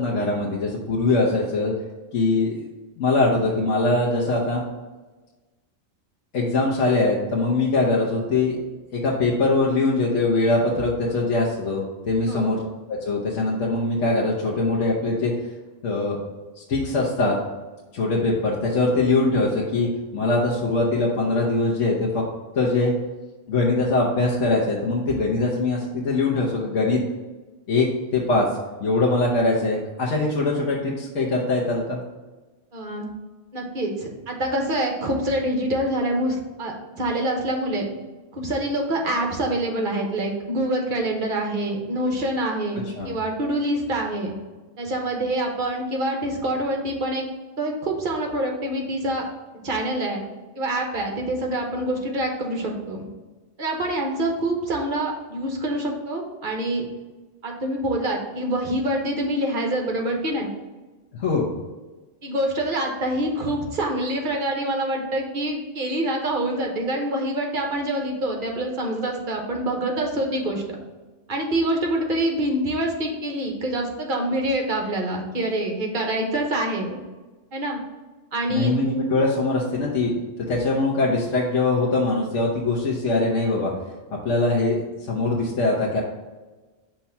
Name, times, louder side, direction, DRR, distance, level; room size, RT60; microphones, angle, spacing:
voice 1, 0.0-1.7 2.1-2.6 3.0-4.6 6.3-8.6 8.9-12.6 12.9-15.3 15.8-16.2 16.6-17.4 17.9-22.2 22.5-22.9 23.5-27.0 27.7-27.9 28.1-28.5 28.8-32.0 43.0-43.1 61.1-61.5 78.5-80.1 80.5-83.7 84.2-84.8 85.1-86.0, left 2 dB, 85° left, -4 dB, 1.3 m, -22 dB
voice 2, 12.3-12.6 32.7-33.1 33.5-37.9 38.3-44.3 44.8-47.3 47.6-49.2 49.6-50.2 50.6-53.1 53.6-56.9 57.4-60.5 62.2-70.6 71.3-77.0 77.5-77.8 78.3-78.7, right 1 dB, 45° right, 1 dB, 1.1 m, -26 dB
5.6 x 3.0 x 5.6 m, 1.2 s
omnidirectional pair, 1.2 m